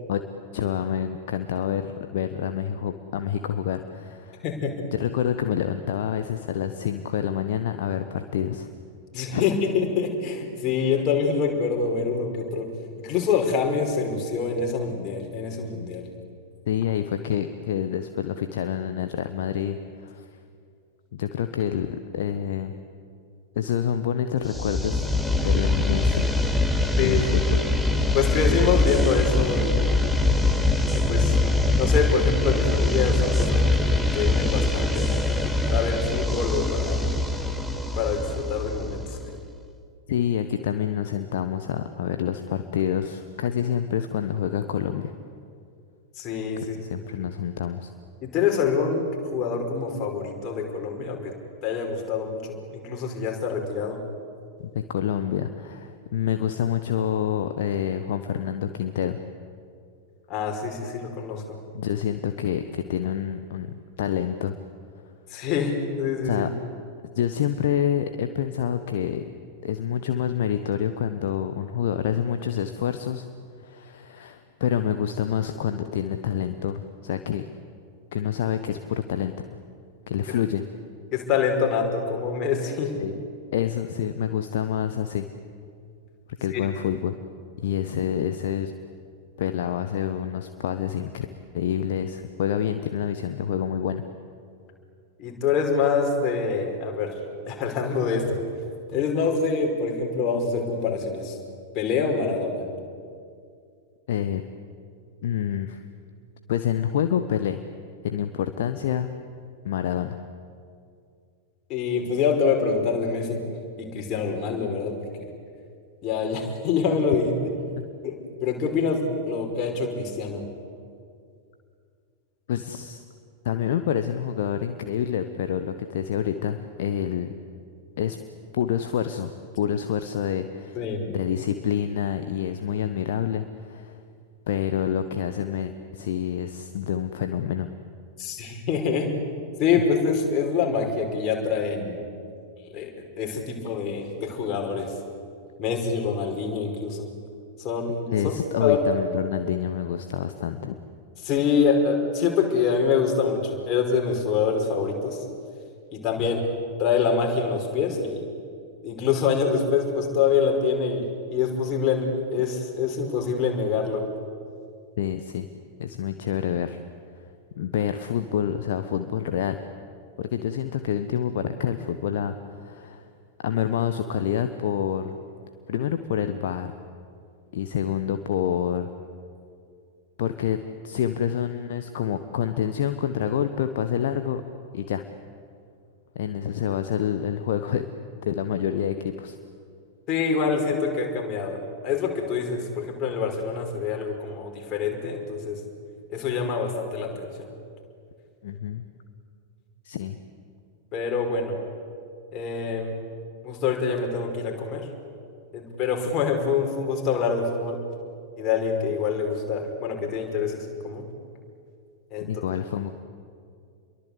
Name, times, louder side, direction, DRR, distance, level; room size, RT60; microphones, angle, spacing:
voice 1, 0.5-4.4 4.9-8.7 9.3-9.4 16.7-20.3 21.1-22.7 23.5-25.1 25.4-26.3 27.0-27.6 40.1-45.1 46.7-47.9 54.7-59.2 61.7-64.6 66.2-66.5 67.1-69.2 69.6-73.3 73.6-77.4 78.1-79.3 80.1-80.6 83.0-83.1 83.5-85.3 86.4-87.1 87.6-88.7 89.4-91.3 91.5-94.0 104.1-104.4 105.2-105.8 106.5-107.6 108.0-109.1 109.6-110.2 117.8-117.9 122.5-123.0 123.4-127.3 128.0-128.2 128.5-129.3 129.6-130.8 131.1-134.0 134.5-137.7 148.1-150.8 165.0-165.5 165.8-166.8 167.6-169.6 170.2-173.1 173.4-175.1 175.7-176.7 177.5-178.9 180.2-180.6 180.8-184.4 184.7-185.0 186.1-187.9 188.2-189.4 198.4-198.8 199.8-200.2 212.2-212.9, left 9 dB, 55° left, 9 dB, 1.2 m, -27 dB
voice 2, 4.4-4.8 9.1-12.7 13.0-16.1 27.0-27.3 28.1-30.0 30.9-31.3 31.8-33.6 33.9-35.1 35.6-37.0 37.9-39.2 46.2-46.8 48.2-51.3 51.6-54.0 60.3-61.4 65.3-66.5 81.1-82.9 86.5-86.6 95.2-97.1 97.5-98.4 98.9-101.4 101.7-102.6 111.7-113.4 113.8-115.0 116.0-117.3 118.0-120.4 130.8-131.0 138.2-139.1 139.6-142.0 142.7-142.9 143.2-144.9 145.6-147.1 147.6-148.1 148.6-148.8 151.2-155.2 155.9-156.4 156.8-158.2 158.8-164.1 190.1-195.6 196.1-197.3 200.9-201.6 202.3-202.9 203.4-204.8 205.5-207.8 208.4-211.1 212.1-212.3, left 5 dB, 35° left, 1 dB, 5.4 m, -25 dB
sound 1, 24.5-39.3, left 2 dB, 5° left, 2.1 m, -23 dB
29.0 x 23.0 x 8.3 m, 2.3 s
figure-of-eight pair, 90°, 0 cm